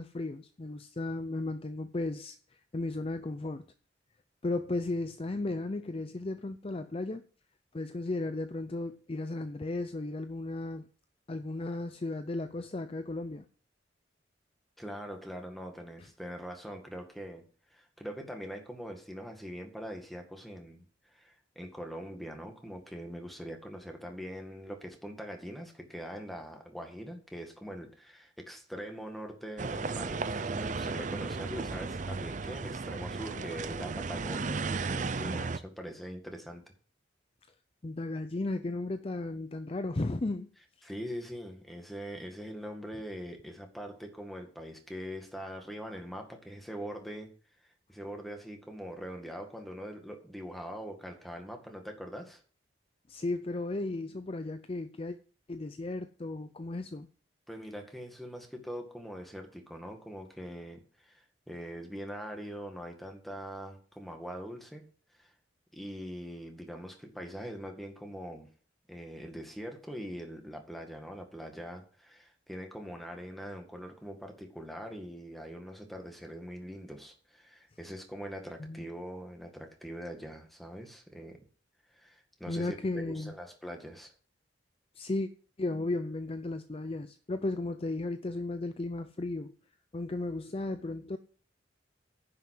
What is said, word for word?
fríos, me gusta, me mantengo pues en mi zona de confort. Pero pues si estás en verano y querés ir de pronto a la playa, puedes considerar de pronto ir a San Andrés o ir a alguna, alguna ciudad de la costa de acá de Colombia. Claro, claro, no, tenés, tenés razón. Creo que, creo que también hay como destinos así bien paradisíacos en, en Colombia, ¿no? Como que me gustaría conocer también lo que es Punta Gallinas, que queda en la Guajira, que es como el extremo norte del país. Me gustaría conocerlo, y ¿sabes? También que el extremo sur, que es la Patagonia, Argentina. Eso me parece interesante. Punta Gallina, qué nombre tan, tan raro. Sí, sí, sí, ese, ese es el nombre de esa parte como del país que está arriba en el mapa, que es ese borde, ese borde así como redondeado cuando uno lo dibujaba o calcaba el mapa, ¿no te acordás? Sí, pero hey, eso por allá que, que hay desierto, ¿cómo es eso? Pues mira que eso es más que todo como desértico, ¿no? Como que eh, es bien árido, no hay tanta como agua dulce y digamos que el paisaje es más bien como eh, el desierto y el- la playa, ¿no? La playa tiene como una arena de un color como particular y hay unos atardeceres muy lindos. Ese es como el atractivo, el atractivo de allá, ¿sabes? Eh, no sé si Mira a ti te que gustan las playas. sí, obvio, me encantan las playas. Pero pues como te dije ahorita soy más del clima frío. Aunque me gusta de pronto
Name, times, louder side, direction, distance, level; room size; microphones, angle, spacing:
voice 1, 0.0-2.4 2.7-3.6 4.4-7.2 7.7-10.9 11.3-13.4 33.4-33.5 37.8-40.5 53.1-55.2 55.5-57.1 78.6-78.8 82.5-83.3 85.0-85.3 85.6-89.5 89.9-91.2, left 2 dB, 30° left, 0.5 m, -35 dB
voice 2, 14.8-20.8 21.1-36.6 40.8-47.3 47.9-52.4 57.5-64.9 65.1-65.3 65.7-68.5 68.9-81.4 81.9-84.1, equal, ahead, 2.0 m, -43 dB
sound 1, 29.6-35.6, right 4 dB, 40° right, 0.6 m, -35 dB
10.5 x 5.6 x 7.8 m
head